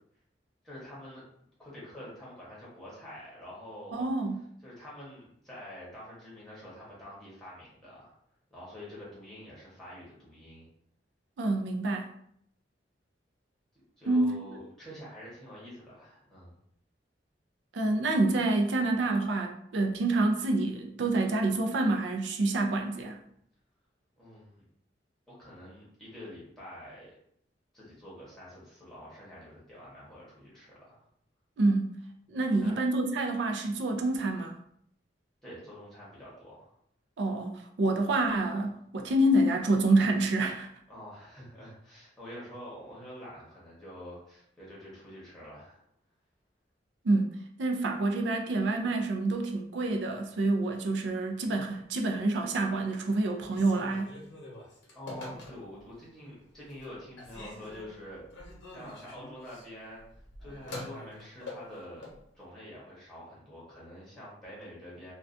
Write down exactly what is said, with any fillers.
就是他们魁北克，他们管它叫果彩，然后哦就是他们在当时殖民的时候，他们当地发明的，然后所以这个读音也是法语的读音，嗯，明白。嗯就吃起来还是挺有意思的吧。嗯，嗯，那你在加拿大的话，呃，平常自己都在家里做饭吗？还是去下馆子呀？嗯，我可能一个礼拜自己做个三四次，然后剩下就是点外卖或者出去吃了。嗯，那你一你呢？般做菜的话是做中餐吗？对，做中餐比较多。哦，我的话，我天天在家做中餐吃。哦，我有时候我就懒，可能就就就就出去吃了。嗯，但是法国这边儿点外卖什么都挺貴的，所以我就是基本很基本很少下馆子，除非有朋友来。哦，对，我我最近最近也有听朋友说，就是像像欧洲那边，就算是去外面吃，它的种类也会少很多。可能像北美这边。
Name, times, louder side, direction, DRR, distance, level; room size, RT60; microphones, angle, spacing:
voice 1, 0.6-1.2 1.6-4.0 4.6-8.1 8.5-10.7 14.0-16.6 24.2-24.6 25.3-27.1 27.7-31.0 32.5-32.8 35.4-36.7 40.9-45.8 54.9-58.2 58.7-60.0 60.4-62.0 62.3-65.1, left 1 dB, 5° left, -7 dB, 0.9 m, -47 dB
voice 2, 3.9-4.5 11.4-12.1 14.1-14.6 17.7-23.2 31.6-32.0 32.3-34.6 37.2-40.7 47.0-47.3 47.6-54.2, right 2 dB, 75° right, 3 dB, 0.4 m, -27 dB
Telephone, 53.4-55.9 56.4-56.9 57.2-62.2, left 2 dB, 90° left, 0.8 m, -45 dB
2.3 x 2.2 x 2.4 m, 0.70 s
head